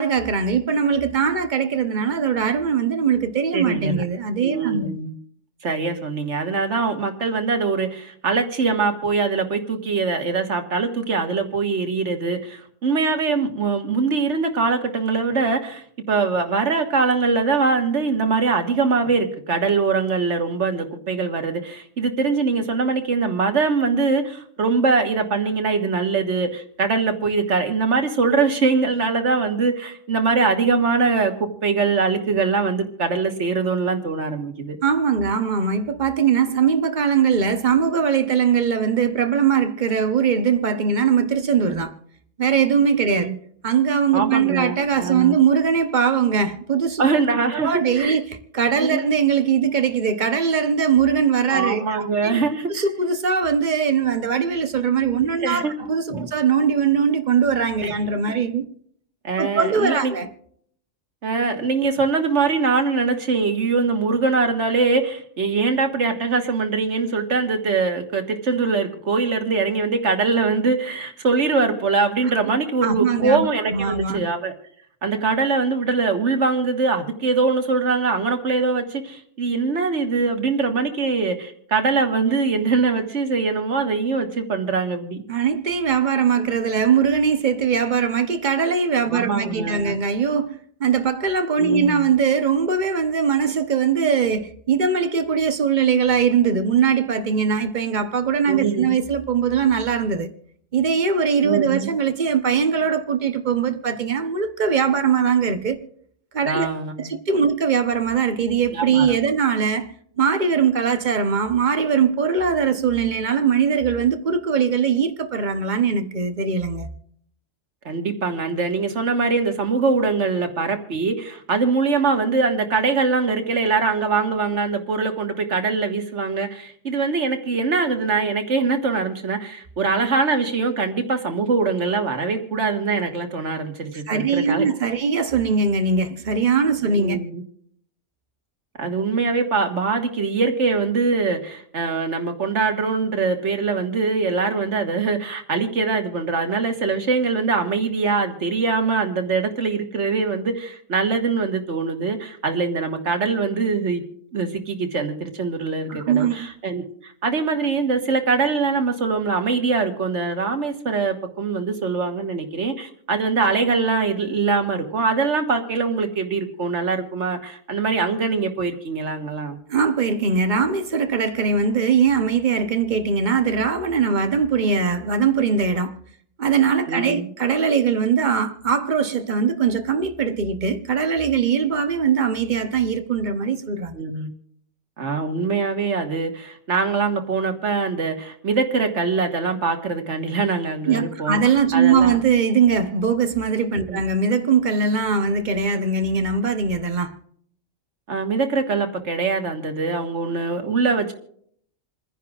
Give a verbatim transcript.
பாதுகாக்குறாங்க. இப்ப நம்மளுக்கு தானா கிடைக்கிறதுனால, அதோட அரும வந்து நம்மளுக்கு தெரிய தெரியல. மாட்டேங்குது. அதே ம். சரியா சொன்னீங்க. அதனால தான் மக்கள் வந்து அத ஒரு அலட்சியமா போய் அதுல போய் தூக்கி எத எத சாப்பிட்டாலும் தூக்கி அதுல போய் எறியிறது. உண்மையாவே மு முந்தி இருந்த காலகட்டங்கள விட, இப்ப வ வர காலங்கள்ல தான் வந்து இந்த மாரி அதிகமாவே இருக்கு. கடல் ஓரங்கள்ல ரொம்ப இந்த குப்பைகள் வர்றது. இது தெரிஞ்சு நீங்க சொன்ன மாணிக்கு இந்த மதம் வந்து ரொம்ப இத பண்ணீங்கன்னா இது நல்லது. கடல்ல போய் இது க இந்த மாரி சொல்ற விஷயங்கள்னால தான் வந்து இந்த மாரி அதிகமான குப்பைகள், அழுக்குகள்லாம் வந்து கடல்ல சேருதோன்னுலாம் தோண ஆரம்பிக்குது. ஆமாங்க. ஆமாமா. இப்ப பார்த்தீங்கன்னா, சமீப காலங்கள்ல சமூக வலைதளங்கள்ல வந்து பிரபலமா இருக்கிற ஊர் எதுன்னு பார்த்தீங்கன்னா, நம்ம திருச்செந்தூர் தான். வேற எதுவுமே கிடையாது. ம். அங்க அவங்க பண்ற ஆமாங்க. ஆ. அட்டகாசம் வந்து முருகனே பாவங்க. புதுசு நான் புதுசா டெய்லி கடல்ல இருந்து எங்களுக்கு இது கிடைக்குது. கடல்ல இருந்து முருகன் வராரு. ஆமாங்க. அப்படின்னு புதுசு புதுசா வந்து என்ன அந்த வடிவேலு சொல்ற மாரி ஒண்ணொன்னா புதுசு புதுசா நோண்டி நோண்டி கொண்டு வர்றாங்கய்யான்ற மாரி அ கொண்டு இல்ல நீ வராங்க. அ நீங்க சொன்னது மாரி நானும் நெனச்சேன். ஐய்யயோ! இந்த முருகனா இருந்தாலே ஏ ஏன்டா இப்படி அட்டகாசம் பண்றீங்கன்னு சொல்லிட்டு அந்த த க திருச்செந்தூர்ல இருக்க கோயில்ல இருந்து இறங்கி வந்து கடல்ல வந்து சொல்லிருவாரு போல அப்படின்ற மாணிக்கு ஒரு ஆமாங்க. கோவம் ஆமா, எனக்கே ஆமா. வந்துச்சு. அவ அந்த கடல வந்து விடல. உள்வாங்குது, அதுக்கு ஏதோ ஒண்ணு சொல்றாங்க. அங்கனக்குள்ள ஏதோ வச்சு, இது என்னது இது? அப்படின்ற மாணிக்கு கடல வந்து என்னென்ன வச்சு செய்யணுமோ, அதையும் வச்சு பண்றாங்க இப்படி. அனைத்தையும் வியாபாரமாக்குறதுல முருகனையும் சேர்த்து வியாபாரமாக்கி, கடலையும் ஆமாங்க. வியாபாரமாக்கிட்டாங்கங்க. ஐயோ! அந்த பக்கம்லாம் போனீங்கன்னா ம். வந்து ரொம்பவே வந்து மனசுக்கு வந்து இதமளிக்கக்கூடிய சூழ்நிலைகளா இருந்தது. முன்னாடி பார்த்தீங்கன்னா, இப்ப எங்க அப்பா கூட நாங்க சின்ன ம். வயசுல போம்போதெல்லாம் நல்லா இருந்தது. இதையே ஒரு இருபது ம். வருஷம் கழிச்சு என் பையன்களோட கூட்டிட்டு போம்போது பார்த்தீங்கன்னா, முழுக்க வியாபாரமா தாங்க இருக்கு. ஆ. கடல சுத்தி முழுக்க வியாபாரமா தான் இருக்கு. இது எப்படி? வியாபாரம். எதனால? மாறி வரும் கலாச்சாரமா? மாறி வரும் பொருளாதார சூழ்நிலையினால மனிதர்கள் வந்து குறுக்கு வழிகள்ல ஈர்க்கப்படுறாங்களான்னு எனக்கு தெரியலங்க. கண்டிப்பாங்க. அந்த நீங்க சொன்ன மாரி அந்த சமூக ஊடகங்கள்ல பரப்பி, அது மூலியமா வந்து அந்த கடைகள்லாம் அங்க இருக்கையில எல்லாரும் அங்க வாங்குவாங்க. அந்த பொருள கொண்டு போய் கடல்ல வீசுவாங்க. இது வந்து எனக்கு என்ன ஆகுதுன்னா, எனக்கே என்ன தோண ஆரம்பிச்சுன்னா, ஒரு அழகான விஷயம் கண்டிப்பா சமூக ஊடகங்கள்ல வரவே கூடாதுன்னு தான் எனக்கெல்லாம் தோண ஆரம்பிச்சுருச்சு. இப்ப இருக்கிற சரியான காலகட்டத்துல. சரியா சொன்னீங்கங்க நீங்க. சரியான சொன்னீங்க. ம். அது உண்மையாவே பா பாதிக்குது. இயற்கைய வந்து அ நம்ம கொண்டாடுறோன்ற பேர்ல வந்து எல்லாரும் வந்து அத அழிக்க தான் இது பண்றோம். அதனால சில விஷயங்கள் வந்து அமைதியா, அது தெரியாம அந்தந்த இடத்துல இருக்கிறதே வந்து நல்லதுன்னு வந்து தோணுது. அதுல இந்த நம்ம கடல் வந்து இ சிக்கிக்கிச்சு அந்த திருச்செந்தூர்ல இருக்க கடல். ஆமாங்க. அன் அதே மாதிரி இந்த சில கடல்லாம் நம்ம சொல்லுவோம்ல, அமைதியா இருக்கும். இந்த ராமேஸ்வர பக்கம் வந்து சொல்லுவாங்கன்னு நெனைக்கிறேன். அது வந்து அலைகள்லாம் இல் இல்லாம இருக்கும். அதெல்லாம் பார்க்கையில உங்களுக்கு எப்படி இருக்கும்? நல்லா இருக்குமா? அந்த மாரி அங்க நீங்க போயிருக்கீங்களா அங்கலாம்? ஆ போயிருக்கேங்க. ராமேஸ்வர கடற்கரை வந்து ஏன் அமைதியா இருக்குன்னு கேட்டீங்கன்னா, அது ராவணன வதம் புரிய வதம் புரிந்த இடம். அதனால கடை ம். கடல் அலைகள் வந்து ஆ ஆக்ரோஷத்த வந்து கொஞ்சம் கம்மிப்படுத்திக்கிட்டு, கடல் அலைகள் இயல்பாவே வந்து அமைதியா தான் இருக்குன்ற மாரி சொல்றாங்க. ம். ஆ உண்மையாவே அது நாங்கலாம் அங்க போனப்ப அந்த மிதக்கிற கல் அதெல்லாம் பார்க்கறதுக்காண்டிலாம் நாங்க அங்க ய இருப்போம். அதெல்லாம் சும்மா அதெல்லாம் வந்து இதுங்க போகஸ் மாதிரி ம். பண்றாங்க. மிதக்கும் கல்லெல்லாம் வந்து கிடையாதுங்க. நீங்க நம்பாதீங்க அதெல்லாம். அ மிதக்கிற கல் அப்ப கிடையாது அந்த இது. அவங்க ஒண்ணு உள்ள வச்சு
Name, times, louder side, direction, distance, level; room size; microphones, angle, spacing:
voice 1, 0.0-4.9 34.8-41.9 42.4-43.3 43.6-47.1 47.5-52.4 52.7-58.7 59.4-60.3 72.8-74.2 85.3-100.3 100.7-105.8 106.3-106.7 107.0-116.9 134.1-137.2 155.9-156.5 169.7-175.9 176.4-184.0 190.9-197.2, right 6 dB, 40° right, 1.0 m, -21 dB
voice 2, 3.5-4.0 4.4-5.1 5.6-34.8 43.0-43.4 44.1-45.4 47.0-48.2 48.8-49.0 51.5-52.8 55.4-55.7 56.1-56.3 57.8-57.9 59.2-60.2 61.2-74.5 75.0-85.2 89.1-90.0 91.6-92.1 98.5-99.0 101.4-101.9 106.4-107.1 108.7-109.1 117.8-134.7 136.9-137.4 138.8-154.0 154.3-169.6 176.9-177.3 183.9-184.3 185.0-191.4 191.7-192.2 193.8-194.0 198.1-201.1, right 4 dB, 65° right, 1.7 m, -22 dB
28.0 x 10.0 x 2.4 m
omnidirectional pair, 1.3 m